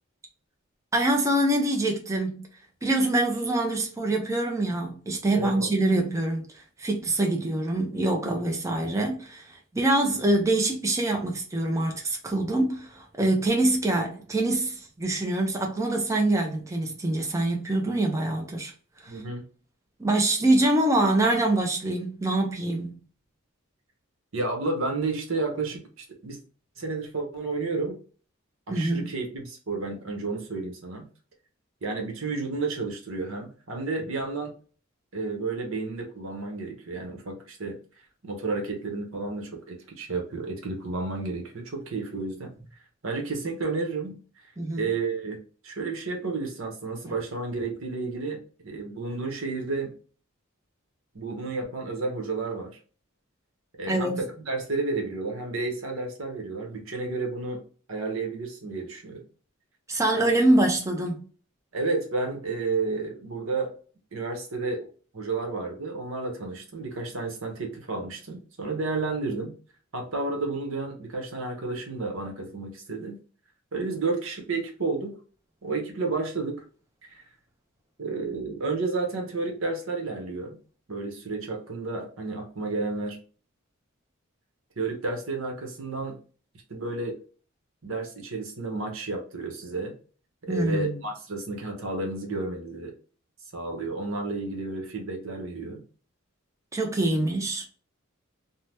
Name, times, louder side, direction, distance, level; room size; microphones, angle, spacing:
voice 1, 0.9-2.4 2.8-6.4 6.8-18.7 19.0-19.2 20.0-23.0 28.7-29.1 44.6-44.8 53.9-54.2 59.9-61.3 90.5-91.0 96.7-97.6, right 2 dB, 15° right, 0.5 m, -25 dB
voice 2, 5.3-5.8 19.1-19.5 24.3-26.4 26.8-28.0 28.7-31.1 31.8-34.5 35.1-37.8 38.2-42.5 43.0-44.5 44.8-49.9 51.1-52.8 53.8-57.6 57.9-59.2 60.1-60.3 61.7-63.7 64.1-64.9 65.1-69.6 69.9-73.2 73.7-75.2 75.6-76.6 77.1-77.2 78.0-80.6 80.9-83.2 84.8-86.2 86.7-87.2 87.8-89.9 90.4-92.9 93.5-95.8, right 3 dB, 70° right, 0.9 m, -31 dB
2.8 x 2.1 x 3.3 m
head